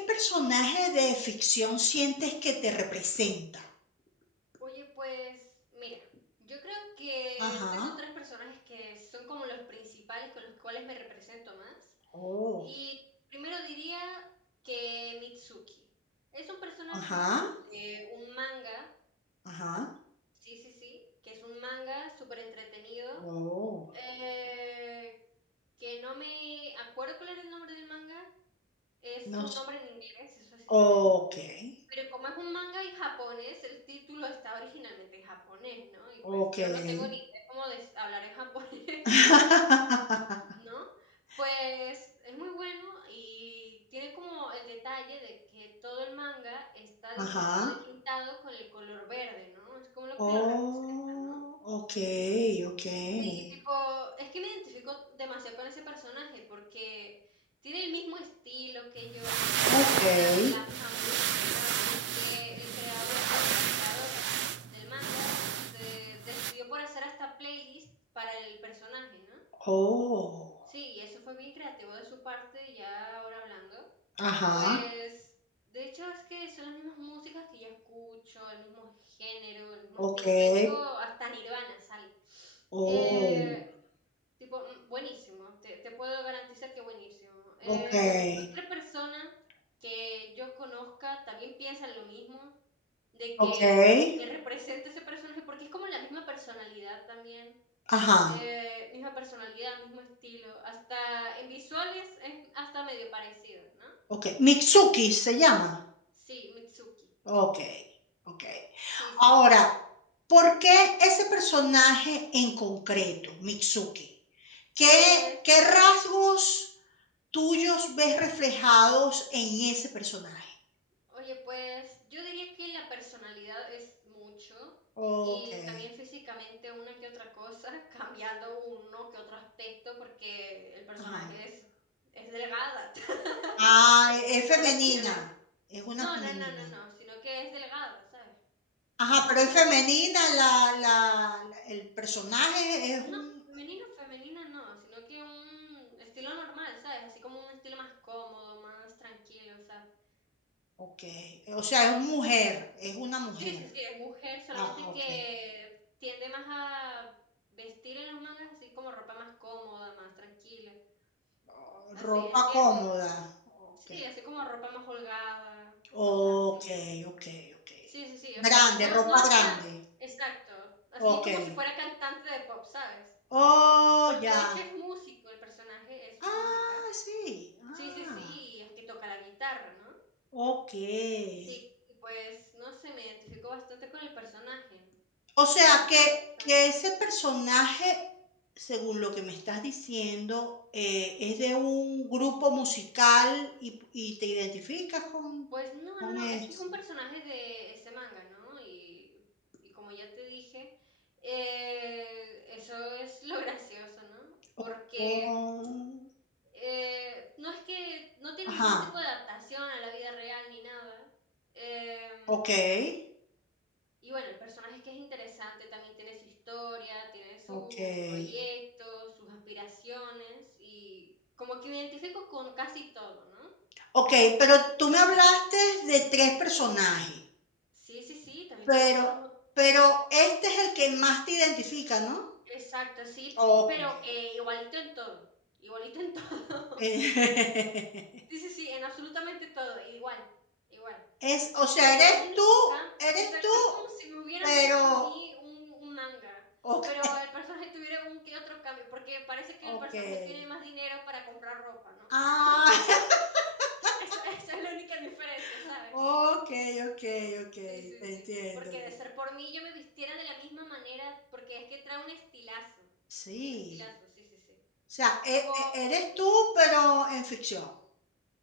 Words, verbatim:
¿Qué personaje de ficción sientes que te representa? Oye, pues mira, yo creo que tengo Ajá. tres personajes que son como los principales con los cuales me represento más. Oh, Y primero diría que Mitsuki. Es un personaje ajá, de un manga, ajá. sí, sí, sí, que es un manga súper entretenido, Oh, eh, que no me acuerdo cuál era el nombre del manga, es no. un s- nombre en inglés, eso sí sé. Ok. Pero como es un manga en japonés, el título está originalmente en japonés, ¿no? Y pues Ok. yo no tengo ni idea cómo des hablar en japonés, ¿no? Pues es muy bueno y tiene como el detalle de que todo el manga está dibujado y Ajá. pintado con el color verde, ¿no? Es como lo que lo representa, ¿no? Oh, ok, ok. Sí, tipo, es que me identifico demasiado con ese personaje porque tiene el mismo estilo que yo, Ok. se asemeja mucho, ¿sabes? Porque el creador, bueno, la creadora del manga se decidió por hacer hasta playlist para el personaje, ¿no? Oh, Sí, y eso fue bien creativo de su parte, ya ahora hablando. ajá. Pues, de hecho, es que son las mismas músicas que yo escucho, el mismo género, el mismo Ok. estilo. De hecho, hasta Nirvana sale. Eh, Oh, Tipo, mm, buenísimo, te, te puedo garantizar que buenísimo. ok. Eh, otra persona que yo conozca también piensa en lo mismo, de Ok. que me representa ese personaje, porque es como la misma personalidad también, Ajá. eh, misma personalidad, mismo estilo, hasta en visuales es hasta medio parecido, ¿no? Ok. Mitsuki se llama. Sí, Mitsuki. Ok, ok. Sí, sí, sí. Ahora, ¿por qué ese personaje en concreto, Mitsuki? ¿Qué, Pues qué rasgos tuyos ves reflejados en ese personaje? Oye, pues yo diría que la personalidad es mucho Ok, y también físicamente una que otra cosa, cambiando uno que otro aspecto porque el ajá. personaje es, es delgada. Ah, es ¿Sabes quién es? femenina, es una No, no, no, no, femenina. no, sino que es delgada, ¿sabes? Ajá, pero es femenina, la, la, la- el personaje es No, un... femenina, femenina no, sino que un estilo normal, ¿sabes? Así como un estilo más cómodo, más tranquilo, ¿sabes? Ok, o sea, es mujer, es una Sí, sí, mujer. sí, es mujer, solamente Ah, ok. que tiende más a vestir en los mangas así como ropa más cómoda, más tranquila. Así, Ropa ¿entiendes? cómoda. Ok. Sí, así como ropa más holgada, cosas Ok, así. ok, ok. Sí, sí, sí, o sea, Grande, no, no ropa hasta, grande. exacto, así Ok. como si fuera cantante de pop, ¿sabes? Oh, Porque de hecho ya. es músico, el personaje es música. Ah, sí. Sí, sí, Ah, sí, y es que toca la guitarra, ¿no? ok. Sí, y pues no sé, me identifico bastante con el personaje. O sea, que, que Bastante. ese personaje, según lo que me estás diciendo, eh, es de un grupo musical y, y te identificas con, Pues no, no, con no, es que es un eso. personaje de ese manga, ¿no? Y, y como ya te dije, eh, eso es lo gracioso, ¿no? Porque Oh, eh, no es que no tiene ningún ajá, tipo de adaptación a la vida real ni nada. ok. em, y bueno, el personaje es que es interesante, también tiene su historia, tiene Ok, sus proyectos, sus aspiraciones y como que me identifico con casi todo, ¿no? ok, pero tú me hablaste de tres personajes, Sí, sí, sí, también tengo pero, otros. pero este es el que más te identifica, ¿no? Exacto, sí, Ok. pero que igualito en todo, igualito en todo. Eh, Sí, sí, sí, en absolutamente todo, igual, igual. es, o sea, Eh, eres tú, nunca, eres tú, exacto, es como si me hubieran hecho a pero, mí un, un manga, ok, pero el personaje tuviera un que otro cambio, porque parece que el ok. personaje tiene más dinero para comprar ropa, ¿no? Ah, Eso, esa es la única diferencia, ¿sabes? ok, ok, ok, Sí, sí, te sí. entiendo. Porque de ser por mí yo me vistiera de la misma manera, porque es que trae un estilazo, un Sí, estilazo, sí, sí, sí. o sea, e- e- Tipo, eres tú, pero en ficción.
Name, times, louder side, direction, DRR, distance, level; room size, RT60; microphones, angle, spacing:
voice 1, 0.0-3.6 7.4-7.9 12.1-12.6 16.9-17.5 19.5-19.9 23.2-23.8 29.3-29.5 30.7-31.7 36.2-37.1 39.1-40.2 47.2-47.7 50.2-53.4 59.7-60.5 69.6-70.5 74.2-74.8 80.0-80.7 82.7-83.5 87.6-88.4 93.4-94.1 97.9-98.3 104.2-105.8 107.3-107.8 108.4-109.7 110.3-114.1 114.5-116.7 117.3-120.5 125.0-125.7 133.6-135.2 135.7-136.1 139.0-143.3 151.0-153.5 154.5-154.9 161.5-163.3 163.6-163.7 165.9-167.4 168.4-169.5 171.0-171.5 173.3-174.5 176.2-178.3 180.3-181.5 185.4-186.1 186.5-188.0 188.6-195.5 196.0-196.4 205.0-206.0 208.5-208.8 212.3-213.0 217.5-218.3 223.9-227.2 228.7-229.1 229.6-232.2 233.4-233.6 236.8-237.6 241.2-242.7 243.0-243.7 244.4-245.1 246.6-246.8 249.7-250.3 252.1-253.2 253.6-254.0 255.4-255.6 255.9-258.7 263.1-263.8 264.9-265.4 265.7-267.7, left 3 dB, 40° left, 3 dB, 1.0 m, -25 dB
voice 2, 4.6-5.5 5.7-6.1 6.4-11.7 12.6-12.9 13.3-14.2 14.6-15.8 16.3-17.3 17.6-18.9 20.4-23.2 23.9-25.1 25.8-28.3 29.0-31.0 31.9-39.3 40.6-50.5 51.1-51.4 53.1-59.5 59.8-64.3 64.7-67.8 68.1-69.4 70.7-73.9 74.5-75.3 75.7-83.6 84.4-89.3 89.8-92.5 93.1-93.9 94.1-97.5 98.3-103.9 105.3-105.4 106.2-107.1 108.9-109.3 115.0-115.4 121.1-124.7 125.2-131.7 132.1-135.2 135.9-138.3 139.1-139.8 142.9-143.2 143.5-149.8 151.9-152.1 152.3-152.6 153.4-155.7 156.0-157.1 157.5-160.7 161.9-162.7 163.9-165.8 166.0-166.7 167.9-169.6 170.0-173.0 174.1-176.8 177.7-180.0 181.4-181.6 182.0-184.9 185.5-186.1 186.4-186.5 191.4-191.6 195.5-199.2 199.7-200.7 201.2-205.3 206.5-211.1 211.5-212.4 214.0-221.1 221.4-223.5 225.1-225.2 227.8-229.3 232.5-233.3 233.7-235.2 235.6-237.2 238.3-240.2 240.7-241.0 241.8-242.4 242.7-242.9 243.2-246.4 246.9-253.0 253.3-253.5 253.8-256.0 257.6-258.2 258.5-262.9 263.4-264.4 265.4-265.7 266.1-266.3, equal, 25° right, -1 dB, 2.4 m, -42 dB
sound 1, 59.0-66.5, right 10 dB, 70° right, 0.3 m, -31 dB
8.2 x 4.3 x 6.7 m, 0.62 s
head